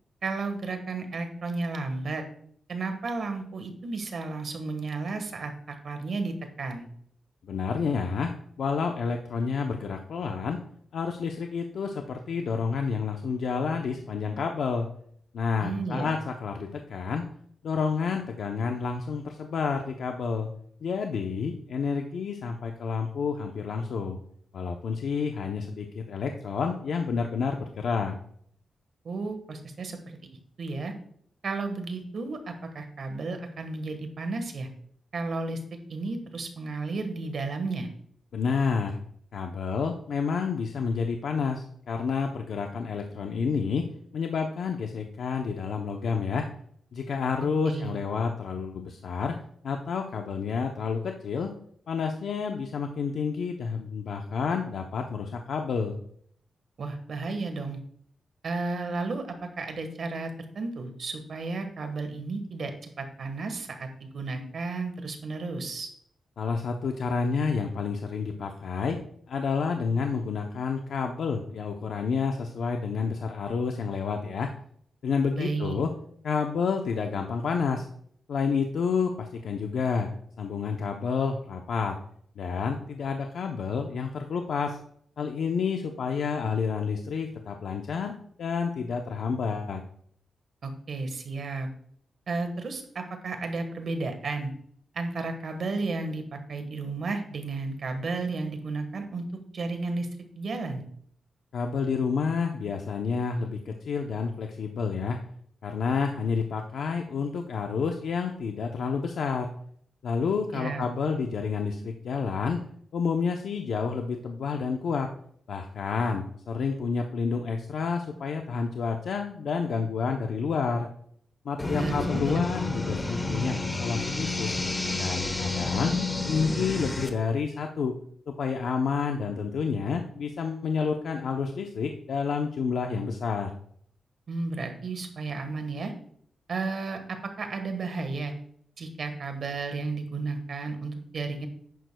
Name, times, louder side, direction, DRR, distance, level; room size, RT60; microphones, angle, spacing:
voice 1, 0.2-2.2 2.7-6.8 15.6-16.1 29.0-30.2 30.6-30.9 31.4-34.7 35.1-37.9 47.6-47.9 56.8-57.8 58.4-65.9 75.3-75.8 90.6-91.7 92.3-94.5 94.9-99.3 99.5-100.1 100.3-100.8 110.5-110.8 121.7-122.4 134.3-135.9 136.5-138.3 138.8-141.5, right 3 dB, 55° right, 6 dB, 1.5 m, -33 dB
voice 2, 7.4-8.3 8.6-10.6 10.9-14.9 15.3-17.2 17.6-20.5 20.8-24.2 24.5-28.2 38.3-39.0 39.3-43.8 44.1-46.5 46.9-49.4 49.6-51.5 51.9-56.0 66.4-69.0 69.3-74.5 75.0-75.9 76.2-77.9 78.3-80.1 80.4-82.0 82.4-84.8 85.2-89.8 101.5-105.2 105.6-109.5 110.0-112.6 112.9-115.1 115.5-120.9 121.4-124.6 125.0-125.9 126.3-127.9 128.3-133.5, left 5 dB, 70° left, 3 dB, 0.7 m, -29 dB
presented in doubly, 121.6-127.1, left 2 dB, 15° left, 1.1 m, -30 dB
11.0 x 9.2 x 2.3 m, 0.64 s
wide cardioid pair, 145°, 0 cm